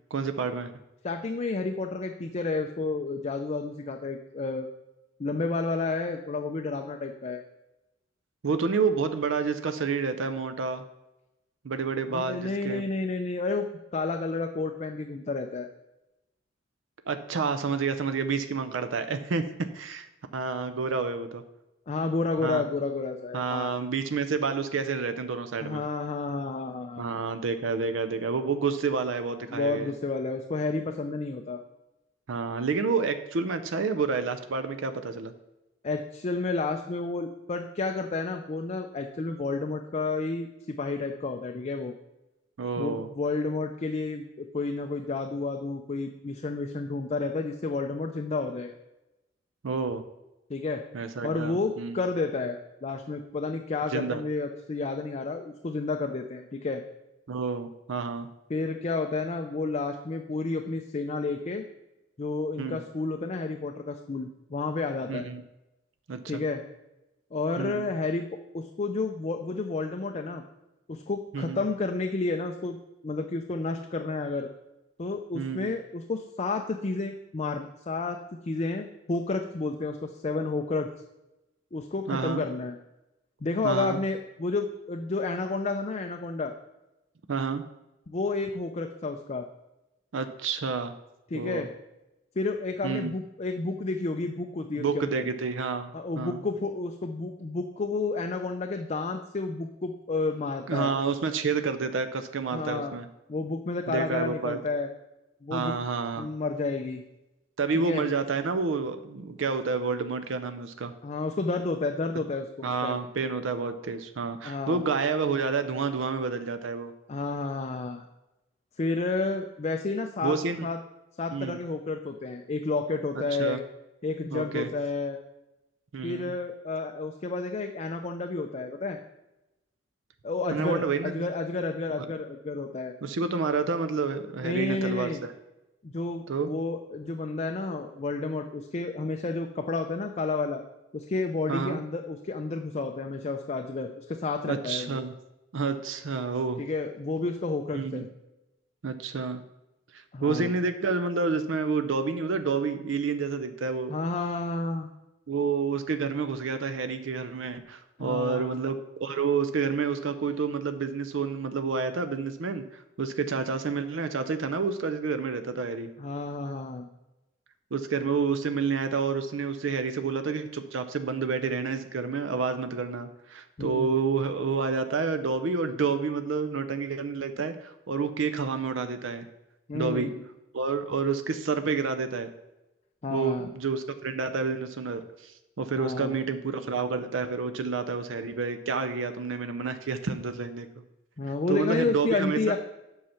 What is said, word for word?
कौन से पार्ट में? स्टार्टिंग में ही हैरी पॉटर का एक टीचर है, उसको जादू वादू सिखाता है, एक अ, लंबे बाल वाला है थोड़ा, वो भी डरावना टाइप का है। वो तो नहीं, वो बहुत बड़ा जिसका शरीर रहता है मोटा, बड़े बड़े नहीं बाल नहीं जिसके। नहीं नहीं नहीं नहीं, अरे वो काला कलर का कोट पहन के घूमता रहता है। अच्छा समझ गया समझ गया, बीच की मांग करता है। हाँ गोरा हुआ है वो तो। हाँ गोरा गोरा हाँ। गोरा गोरा सा है, हाँ। हाँ बीच में से बाल उसके ऐसे रहते हैं दोनों साइड हाँ में। हाँ हाँ हाँ हाँ हाँ। हाँ देखा है देखा है देखा है, वो वो गुस्से वाला है, बहुत दिखाया बहुत गया है। गुस्से वाला है, उसको हैरी पसंद नहीं होता। हाँ लेकिन वो एक्चुअल में अच्छा है या बुरा है, लास्ट पार्ट में क्या पता चला? एक्चुअल में लास्ट में वो, बट क्या करता है ना वो ना, एक्चुअल में वोल्डेमॉर्ट का ही सिपाही टाइप का होता है, ठीक है वो वो ओ। वोल्डेमॉर्ट के लिए कोई ना कोई जादू वादू, कोई मिशन विशन ढूंढता रहता है जिससे वोल्डेमॉर्ट जिंदा हो जाए। ओ। ठीक है। ऐसा और क्या? वो हम्म। कर देता है लास्ट में, पता नहीं क्या करता जिंदा। है, मुझे अच्छे से याद नहीं आ रहा, उसको जिंदा कर देते हैं, ठीक है। ओ। हाँ हाँ। फिर क्या होता है ना, वो लास्ट में पूरी अपनी सेना लेके, जो इनका हम्म स्कूल होता है ना, हैरी पॉटर का स्कूल, वहां पे आ जाता है। हम्म। अच्छा। ठीक है। और हम्म हैरी उसको जो वो वो जो वोल्डेमॉर्ट है ना, उसको हम्म खत्म करने के लिए ना, उसको मतलब कि उसको नष्ट करना है अगर, तो हम्म। उसमें उसको सात चीजें मार सात चीजें हैं, होक्रक्स बोलते हैं उसको, सेवन होक्रक्स, उसको हाँ खत्म हाँ करना है। देखो हाँ अगर हाँ आपने वो जो जो एनाकोंडा था ना, एनाकोंडा, हाँ हाँ। वो एक होक्रक्स था उसका। अच्छा। ठीक है। ओ। फिर एक आपने हम्म। बुक एक बुक देखी होगी, बुक होती है उसके बुक अंदर। देखी थी हाँ। हाँ, वो हाँ बुक को फो- उसको बुक बुक को वो एनाकोंडा के दांत से वो बुक को अ, मारता है। हाँ, उसमें छेद कर देता है, कस के मारता है हाँ, उसमें। वो बुक में से काला देखा है काला वो निकलता पार्ट। है, वो हाँ बुक हाँ। मर जाएगी। तभी ठीक वो है। मर जाता है ना वो, क्या होता है वोल्डेमॉर्ट, क्या नाम है उसका? हाँ, उसको दर्द होता है, दर्द होता है उसको उस टाइम। हाँ पेन होता है बहुत तेज, हाँ। वो हाँ गायब हो जाता है, धुआं धुआं में बदल जाता है वो। हाँ हाँ हाँ, हाँ। फिर वैसे ही ना, वो सात सीन। सात सात तरह के हम्म। होकर्स होते हैं, एक लॉकेट होता अच्छा। है, एक जग ओके। होता है। फिर हम्म। अ, उसके बाद देखा एक एनाकोंडा भी होता है, पता है? वो अजगर, एनाकोंडा वही ना अजगर अजगर अजगर जो- अजगर अजगर होता है। उसी को तो मारा था मतलब नहीं हैरी ने नहीं नहीं तलवार नहीं, से। जो तो। वो जो बंदा है ना, वोल्डेमॉर्ट, उसके हमेशा जो कपड़ा होता है ना काला वाला, उसके हाँ बॉडी के हाँ। अंदर, उसके अंदर घुसा होता है हमेशा, उसका अजगर उसके साथ रहता है अच्छा। वो। अच्छा ओ। ठीक है, वो भी उसका होक्रक्स है। हम्म। अच्छा। वो सीन हाँ नहीं देखता मतलब जिसमें वो डॉबी नहीं होता, डॉबी एलियन जैसा दिखता है वो हाँ हाँ वो उसके घर में घुस गया था हैरी के घर में। और हाँ मतलब और वो उसके घर में उसका कोई तो मतलब बिजनेस ओन मतलब वो आया था बिजनेसमैन, उसके चाचा से मिलने, चाचा ही था ना वो उसका जिसके घर में रहता था हैरी। हाँ हाँ हाँ हाँ उसके घर में वो उससे मिलने आया था और उसने उससे हैरी से बोला था कि चुपचाप से बंद बैठे रहना इस घर में, आवाज मत करना। तो हम्म वो वो आ जाता है डॉबी, और डॉबी मतलब नौटंकी करने लगता है, और वो केक हवा में उड़ा देता है डॉबी, हम्म। और और उसके सर पे गिरा देता है वो हाँ जो उसका फ्रेंड आता है बिजनेस ओनर। और फिर उसका हाँ मीटिंग पूरा खराब कर देता है, फिर वो चिल्लाता है उस हैरी पे, क्या किया तुमने, मैंने मना किया था अंदर रहने को। हाँ, वो तो देखा मतलब नहीं है उसकी डॉबी आंटी, हमेशा।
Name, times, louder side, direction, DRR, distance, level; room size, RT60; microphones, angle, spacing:
voice 1, 0.1-0.7 8.4-10.8 11.6-12.8 17.1-20.1 20.3-21.4 22.4-22.6 23.3-25.8 27.0-29.9 32.3-35.3 42.6-43.1 49.6-50.0 50.9-52.0 53.9-54.2 57.3-58.3 62.6-62.8 65.1-65.4 66.1-66.4 67.6-67.9 71.3-71.6 75.3-75.7 82.1-82.4 83.6-84.0 87.3-87.6 90.1-90.9 91.3-91.7 92.8-93.1 94.8-96.4 100.7-103.1 103.9-104.6 105.5-106.3 107.6-110.9 112.6-116.9 120.2-120.7 121.3-121.6 123.4-123.6 124.3-124.7 125.9-126.3 130.5-131.1 133.0-135.3 136.3-136.5 141.5-141.8 144.5-145.1 145.5-146.6 147.7-148.1 148.8-149.4 149.9-154.0 155.3-165.9 167.7-179.3 179.7-180.1 180.5-182.3 183.1-190.7 191.5-192.6, right 5 dB, 85° right, 9 dB, 0.6 m, -29 dB
voice 2, 1.0-4.7 5.2-7.4 12.1-13.7 13.9-15.7 21.9-23.8 25.6-27.2 29.5-31.6 35.8-41.9 42.8-48.7 50.5-50.8 51.2-56.8 58.5-61.6 62.2-65.3 66.3-66.6 67.3-68.3 68.5-70.4 70.9-72.8 73.0-74.5 75.0-78.2 78.4-80.9 81.7-82.8 83.4-86.5 88.1-89.5 91.3-91.7 92.4-95.3 95.9-100.9 102.5-102.9 103.3-104.9 105.4-105.7 106.2-107.0 107.7-108.0 111.0-113.0 114.4-114.8 117.1-118.0 118.8-120.4 120.6-120.8 121.2-123.6 124.0-125.2 126.0-129.0 130.2-132.9 134.4-135.2 135.8-140.6 140.9-145.0 146.6-148.1 150.1-150.5 153.9-154.9 158.0-158.6 166.0-166.9 173.6-173.9 179.7-180.2 183.0-183.5 185.8-186.1 191.2-192.6, left 3 dB, 35° left, 4 dB, 0.5 m, -31 dB
7.8 x 5.6 x 5.7 m, 0.96 s
head